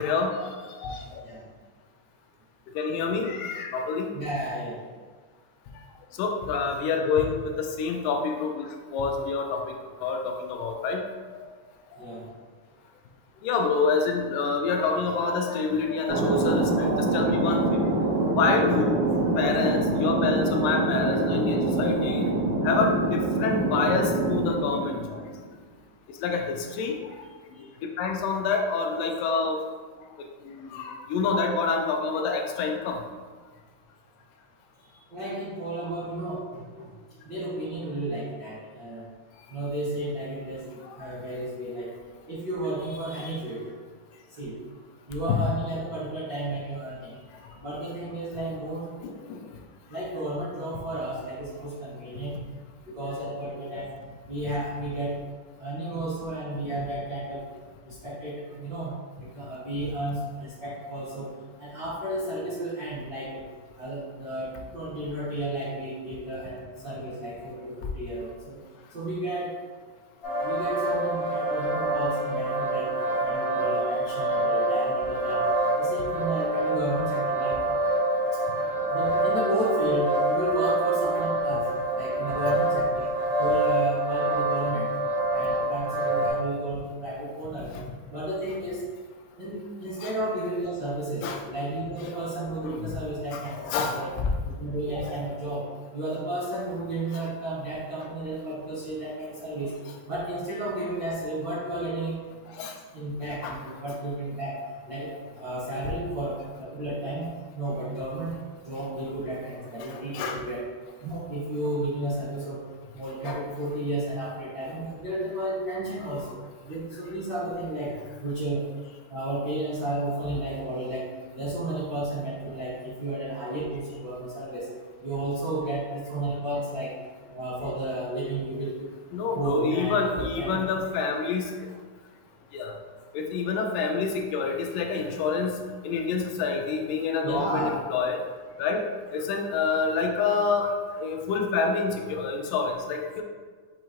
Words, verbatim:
Bill? You can hear me properly? Yeah. So uh, we are going with the same topic which was we are topic uh, talking about, right? Yeah. Yeah, bro. As in, uh, we are talking about the stability and the social respect. Just tell me one thing. Why do parents, your parents or my parents in the Indian society have a different bias to the government jobs? It's like a history depends on that, or like a like, mm, you know that what I'm talking about the extra income. Like it's all about you know their opinion really like that. Uh, you know they say like in this uh, various way like if you're working for any field, see you are earning at a particular time when you're earning. But the thing is like don't like government job for us like it's most convenient because at a particular time we have we get earning also and we have that kind of respected you know because uh, we earn respect also and after the service will end like uh, the twenty thirty year like we give the uh, service like forty to fifty year also so we get we get certain kind of you know perks and benefit like when we call a pension or retirement or that the same thing like when the government sector like the, in the both field, you will work for someone else, like in the government sector, you will uh, work with the government, and private sector you will go to private owner. But the thing is, in, instead of giving the services, like you are the person who doing the service that kind of job, like you doing that kind of job, you are the person who giving that, um, that company that particular say that kind of service. But instead of giving that service, what you are getting impact, what you impact, like uh, salary for a particular time, no, but government job give you that kind of salary, you get, you know, if you giving a service of more than forty years and after time, you get your pension also. With- So these are the things like which uh, our parents are often like about it, like there's so many perks and benefits like if you are an higher position government service, you also get so many perks like uh, for the living you will No, bro. food and Even even the families, yeah, it's even a family security. It's like an insurance in Indian society. Being in a government yeah. employee, right? It's an uh, like a, a full family insecure insurance. Like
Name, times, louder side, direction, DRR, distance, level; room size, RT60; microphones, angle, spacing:
voice 1, 0.0-1.2 2.8-4.1 6.2-9.8 10.0-11.4 13.4-17.8 18.4-19.0 19.4-22.3 22.6-25.2 26.2-27.0 27.8-29.6 30.4-33.0 45.3-45.4 49.0-49.6 81.5-81.6 90.0-90.1 91.2-91.4 92.6-93.0 93.3-94.0 95.1-95.2 102.5-102.8 103.4-103.6 109.9-110.4 113.2-113.4 129.1-131.7 132.5-132.7 133.1-138.2 138.6-138.8 139.1-143.2, left 4 dB, 80° left, 2 dB, 2.1 m, -27 dB
voice 2, 0.9-1.5 4.1-4.9 12.0-12.3 27.5-27.7 34.8-36.9 37.2-39.1 39.5-40.7 41.0-41.9 42.3-43.7 44.4-44.6 45.1-47.2 47.6-48.9 49.9-52.4 52.9-53.9 54.3-55.2 55.6-57.4 57.8-58.9 59.2-63.4 63.8-68.6 68.9-69.6 70.4-72.9 73.2-75.5 75.8-77.6 78.9-81.7 81.9-84.9 85.3-87.7 88.1-88.8 89.4-94.1 94.4-99.7 100.1-102.2 102.9-104.6 104.9-108.4 108.6-110.6 111.0-112.6 112.9-116.4 116.6-118.7 119.1-121.1 121.3-124.7 125.0-126.9 127.3-128.9 129.2-130.6 137.2-137.8, right 1 dB, 70° right, -10 dB, 1.0 m, -32 dB
Thunder, 16.1-25.4, right 2 dB, 85° right, 2.4 m, -25 dB
sound 1, 70.2-86.3, right 1 dB, 60° left, 0.8 m, -26 dB
6.5 x 2.8 x 2.9 m, 1.5 s
omnidirectional pair, 3.9 m